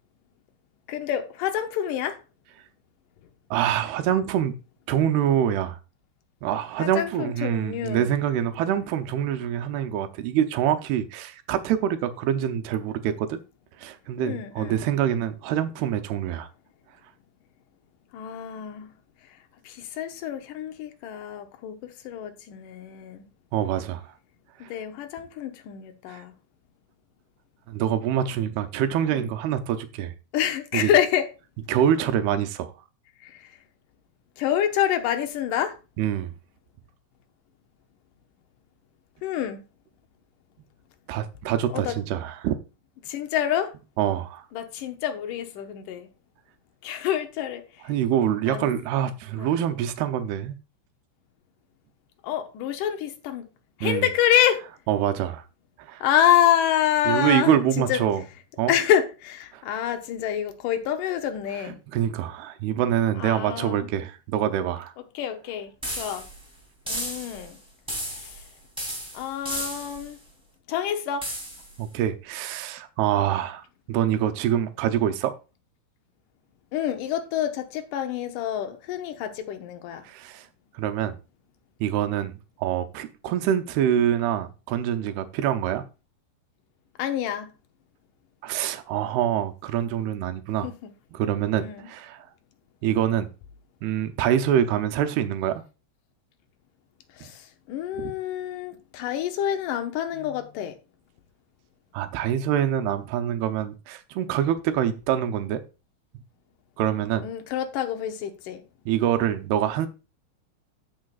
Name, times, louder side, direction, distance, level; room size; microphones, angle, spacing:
voice 1, 0.9-2.2 6.8-8.1 14.2-14.9 18.1-18.9 19.7-23.3 24.6-26.3 29.1-29.3 30.3-31.3 33.2-33.5 34.4-35.8 39.2-39.6 41.7-42.0 43.1-43.7 44.5-46.1 46.8-47.6 48.5-48.7 49.4-49.5 52.2-53.5 53.8-54.6 56.0-58.0 58.7-61.8 63.2-63.9 65.1-66.3 66.9-67.6 68.1-68.4 69.1-70.2 70.7-71.3 76.7-80.0 87.0-87.5 90.6-90.9 91.6-91.9 97.2-100.8 107.2-108.6, left 10 dB, 80° left, 1.9 m, -27 dB
voice 2, 3.5-4.6 4.9-5.8 6.4-13.4 13.8-16.5 23.5-24.0 24.6-24.7 26.1-26.2 27.7-30.1 30.7-30.9 31.7-32.7 36.0-36.3 41.1-42.6 44.0-44.5 47.9-50.6 53.8-54.1 54.9-55.4 55.8-56.0 57.1-58.2 58.6-58.7 59.5-59.6 61.9-64.9 71.8-75.3 80.1-80.5 80.7-81.2 81.8-85.9 88.4-90.7 91.1-92.3 92.8-93.3 93.8-95.6 98.0-98.1 101.9-105.6 106.8-107.3 108.9-109.9, right 10 dB, 80° right, 2.6 m, -25 dB
sound 1, 65.8-66.4 66.9-67.5 67.9-68.5 68.8-70.1 71.2-71.7, equal, ahead, 2.6 m, -33 dB
14.0 x 5.6 x 2.4 m
omnidirectional pair, 4.7 m